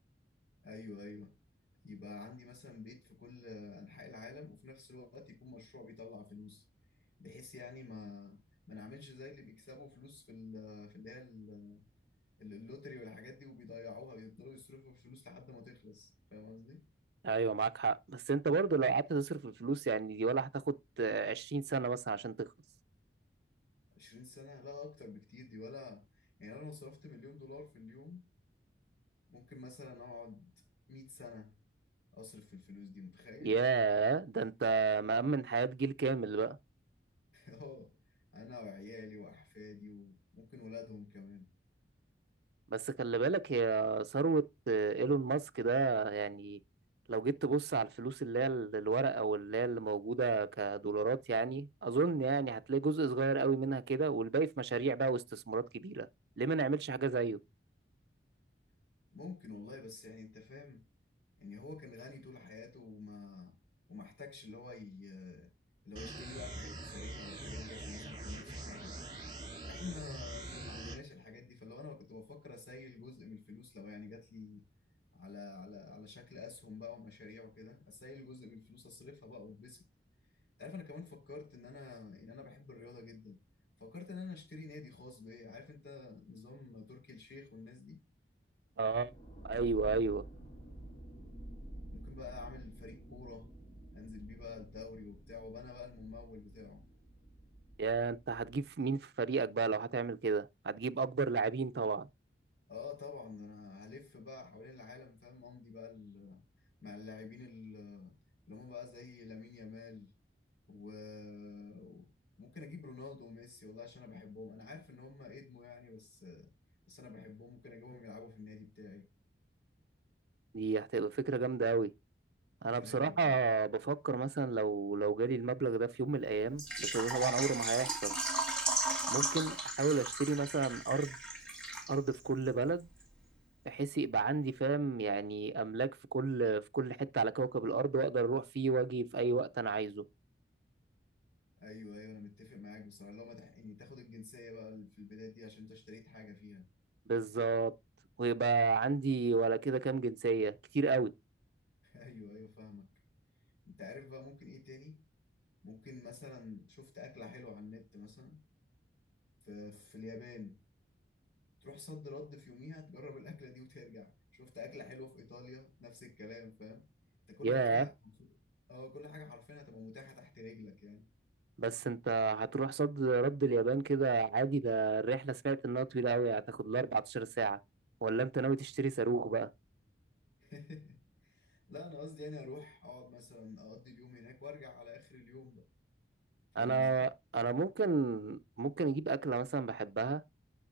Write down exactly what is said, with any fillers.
ايوه ايوه، يبقى عندي مثلا بيت في كل انحاء العالم، وفي نفس الوقت يكون مشروع بيطلع فلوس، بحيث يعني ما ما نعملش زي اللي بيكسبوا فلوس في ال- في اللي هي ال- ال- اللوتري والحاجات دي وبيضيعوها، بيفضلوا يصرفوا الفلوس لحد ما تخلص. فاهم قصدي؟ ايوه معاك حق، بس انت برضه لو قعدت تصرف الفلوس يعني دي ولا هتاخد عشرين سنة مثلا عشان تخلص. عشرين سنة؟ لا أكتر بكتير دي. ولا يعني أنا لو صرفت مليون دولار في اليوم، ممكن مثلا أقعد مية سنة أصرف في الفلوس دي، متخيل؟ ياه، ده انت مأمن حياة جيل كامل بقى. اه، أنا وعيالي وأحفادي وممكن ولادهم كمان. بس خلي بالك، هي ثروة ايلون ماسك ده يعني لو جيت تبص على الفلوس اللي هي الورق او اللي هي اللي موجودة كدولارات، يعني اظن يعني هتلاقي جزء صغير قوي منها كده، والباقي في مشاريع بقى واستثمارات كبيرة. ليه ما نعملش حاجة زيه؟ ممكن والله، بس يعني أنت فاهم، يعني هو كان غني طول حياته وما وما احتاجش اللي هو ي... اللي هو يشتري بقى الحاجات الثرية والحاجات دي عشان الناس ما تعملش حاجة. احنا ما عندناش الحاجات دي. فلو انا كنت بفكر اسيل جزء من الفلوس، لو يعني جات لي على على على شكل اسهم بقى ومشاريع وكده، اسيل جزء من الفلوس اصرفها بقى واتبسط. انت عارف، انا كمان فكرت ان انا ان انا بحب الرياضه جدا. فكرت ان انا اشتري نادي خاص بيا. عارف انت نظام تركي الشيخ والناس دي؟ اه، ايوه ايوه. ممكن بقى اعمل فريق كوره، انزل بيه بقى الدوري وبتاع، وابقى انا بقى الممول بتاعه. يا انت هتجيب مين في فريقك بقى لو هتعمل كده؟ هتجيب اكبر لاعبين طبعا. اه طبعا، انا هلف بقى حوالين العالم، فاهم؟ امضي بقى ال- مع اللاعبين ال- اللي هم بقى زي لامين يامال، وممكن اجيب رونالدو وميسي والله، عشان انا بحبهم. انا عارف ان هم ادموا يعني، بس بس انا بحبهم، ممكن اجيبهم يلعبوا في النادي بتاعي. دي هتبقى فكرة جامدة قوي. انا بصراحة ايوه. بفكر مثلا لو لو جالي المبلغ ده في يوم من الايام، بس ده طبعا عمره ما هيحصل، ممكن احاول اشتري مثلا ارض ارض في كل بلد، بحيث يبقى عندي فاهم يعني املاك في كل في كل حتة على كوكب الارض، واقدر اروح فيه واجي في اي وقت انا عايزه. ايوه ايوه، انا متفق معاك بصراحه. لو ما تح... يعني تاخد الجنسيه بقى في البلاد دي عشان انت اشتريت حاجه فيها. بالظبط، ويبقى عندي ولا كده كام جنسية كتير قوي. ايوه ايوه فاهمك. انت عارف بقى ممكن ايه تاني؟ ممكن مثلا شفت اكله حلوه على النت مثلا في في اليابان، تروح صد رد في يوميها تجرب الأكلة دي وترجع. شفت أكلة حلوة في إيطاليا، نفس الكلام، فاهم؟ أنت كل ياه، حاجة، اه كل حاجة حرفيا هتبقى متاحة تحت رجلك يعني. بس انت هتروح صد رد اليابان كده عادي؟ ده الرحلة سمعت انها طويلة قوي، هتاخد لها اربعتاشر ساعة. ولا انت ناوي تشتري صاروخ بقى؟ لا أنا قصدي يعني أروح أقعد مثلا أقضي اليوم هناك وأرجع على آخر اليوم بقى. فاهم انا قصدي؟ انا ممكن ممكن اجيب اكله مثلا بحبها،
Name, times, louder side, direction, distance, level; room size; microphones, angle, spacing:
voice 1, 0.6-1.3 1.8-6.6 7.2-8.4 8.7-11.8 12.4-16.8 23.9-28.3 29.3-30.5 30.9-31.5 32.1-33.6 37.3-38.0 38.3-41.5 59.1-60.8 61.4-63.6 63.9-65.5 65.8-69.0 69.6-74.6 75.1-79.8 80.6-83.4 83.8-88.0 91.9-93.5 93.9-96.9 102.7-106.4 106.8-108.1 108.5-110.1 110.7-112.1 112.4-116.5 116.9-119.1 122.7-123.4 141.6-146.7 151.8-152.9 153.6-155.0 155.6-158.4 159.4-160.6 161.6-166.9 167.3-168.3 168.7-171.1 180.4-185.6 186.6-187.0, left 4 dB, 75° left, 4.5 m, -49 dB
voice 2, 17.2-22.5 33.4-36.6 42.7-46.6 47.1-56.1 56.4-57.4 88.8-89.1 89.4-90.2 97.8-102.1 120.5-121.9 122.6-128.2 129.1-131.2 131.9-132.9 133.7-140.0 147.1-147.7 148.2-151.1 167.4-167.9 171.6-177.6 178.0-179.5 186.6-190.2, right 4 dB, 65° right, 0.5 m, -32 dB
sound 1, 65.9-70.9, right 2 dB, 25° right, 3.9 m, -44 dB
sound 2, 88.9-98.7, right 1 dB, 30° left, 2.5 m, -50 dB
Water / Liquid, 126.6-132.2 132.5-132.6 133.0-133.1, right 1 dB, 5° left, 1.7 m, -36 dB
11.5 x 6.5 x 2.6 m
head